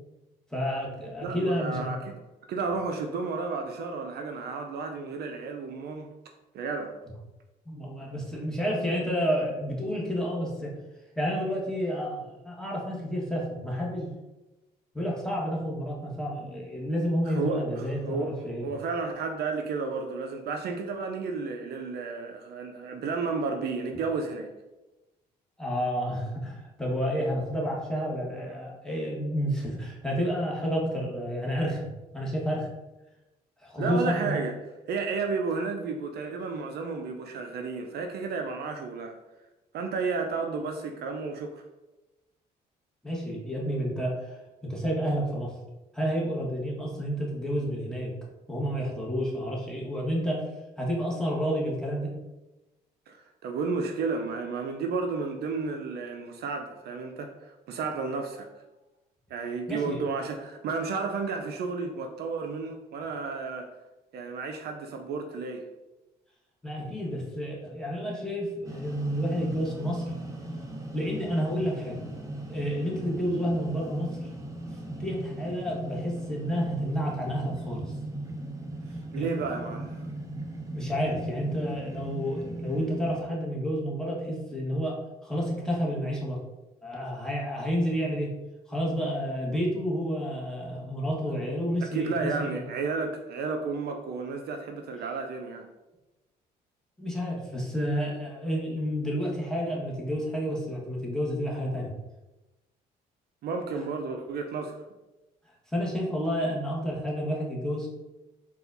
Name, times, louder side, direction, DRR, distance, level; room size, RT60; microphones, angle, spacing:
voice 1, 0.5-2.0 7.7-10.7 11.2-14.1 14.9-18.7 25.6-31.9 32.1-32.7 33.6-34.4 43.0-45.5 45.9-48.1 48.5-50.5 50.8-52.1 59.7-60.0 66.6-70.0 70.9-72.0 72.5-74.3 74.8-77.9 79.2-79.3 80.7-86.4 86.8-88.3 88.7-92.5 97.0-101.9 103.7-103.8 105.7-107.9, equal, 5° left, -3 dB, 1.1 m, -30 dB
voice 2, 1.2-2.1 2.5-6.1 6.5-6.9 17.3-24.5 33.8-34.5 34.9-39.2 39.7-41.6 53.1-58.5 59.3-63.7 64.1-65.7 79.1-80.1 91.9-95.7 103.4-104.8, right 4 dB, 60° right, 4 dB, 0.4 m, -32 dB
sound 1, 68.6-83.2, right 1 dB, 15° right, 0.8 m, -38 dB
4.1 x 2.3 x 2.5 m, 1.1 s
supercardioid pair, 60°, 19 cm